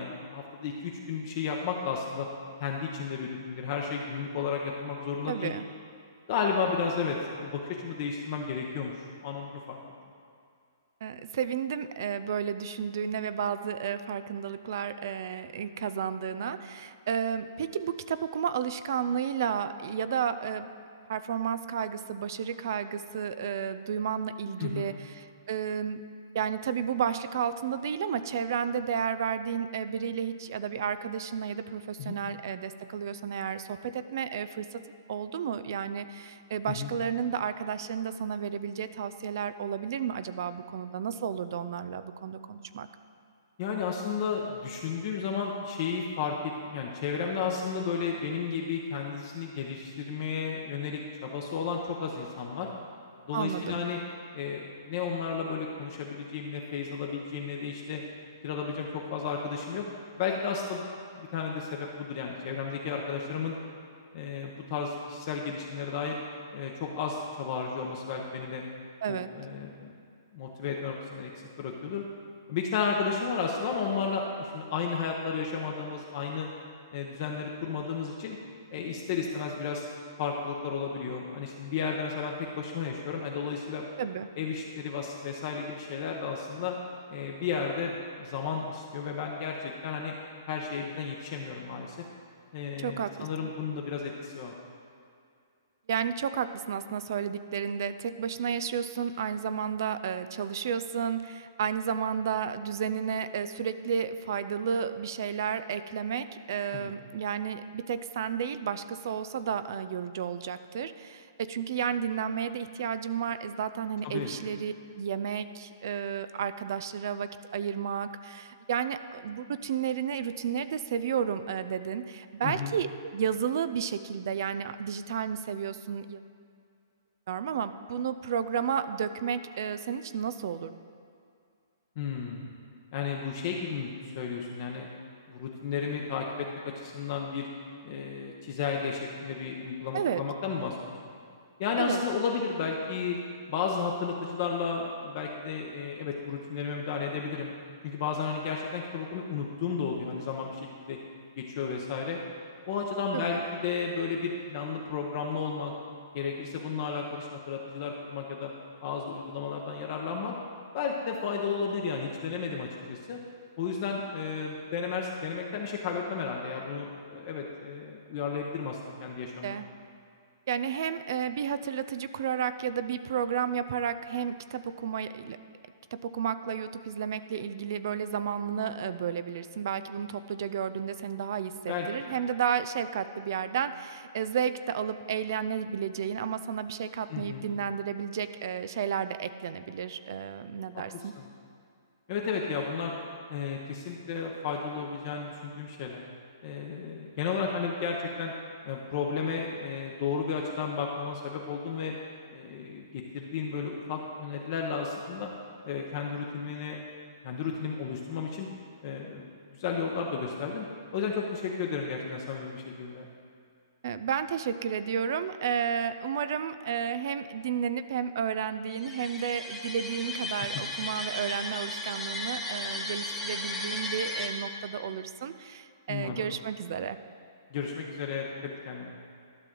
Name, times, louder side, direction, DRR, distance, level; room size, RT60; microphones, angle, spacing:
voice 1, 0.0-2.3 2.6-5.5 6.3-9.8 24.6-24.9 32.0-32.2 36.7-36.9 43.6-52.7 53.3-54.0 54.3-58.0 58.4-59.9 60.2-60.9 61.1-63.6 64.1-66.2 66.5-68.6 69.1-69.9 70.3-71.3 71.6-72.0 72.5-76.5 76.9-78.4 78.7-79.8 80.2-83.8 84.4-86.8 87.1-90.1 90.5-92.0 92.5-94.5 106.7-106.9 114.0-114.3 122.4-122.7 132.0-132.5 132.9-134.9 135.3-137.5 137.8-140.9 141.6-143.2 143.5-147.5 147.8-151.0 151.4-152.2 152.7-155.7 156.1-158.5 158.8-160.3 160.7-163.2 163.6-169.6 181.7-181.9 187.1-187.5 190.9-191.3 192.1-192.9 193.3-196.0 196.4-198.3 198.6-201.9 202.3-205.3 205.6-206.8 207.2-208.5 208.8-210.6 210.9-213.1 225.9-226.2 227.5-229.0, left 6 dB, 45° left, 0 dB, 0.9 m, -33 dB
voice 2, 5.3-5.6 11.0-20.7 21.1-26.0 26.3-34.8 35.1-42.9 53.3-53.8 69.0-69.3 84.0-84.3 92.8-93.5 95.9-126.2 127.3-130.7 139.9-140.2 141.8-142.0 153.1-153.4 169.4-169.7 170.5-175.4 175.9-191.1 213.8-227.0, right 8 dB, 60° right, 12 dB, 0.4 m, -32 dB
sound 1, 218.7-224.3, left 2 dB, 5° left, 0.9 m, -35 dB
12.0 x 6.0 x 3.8 m, 2.3 s
hypercardioid pair, 145°, 2 cm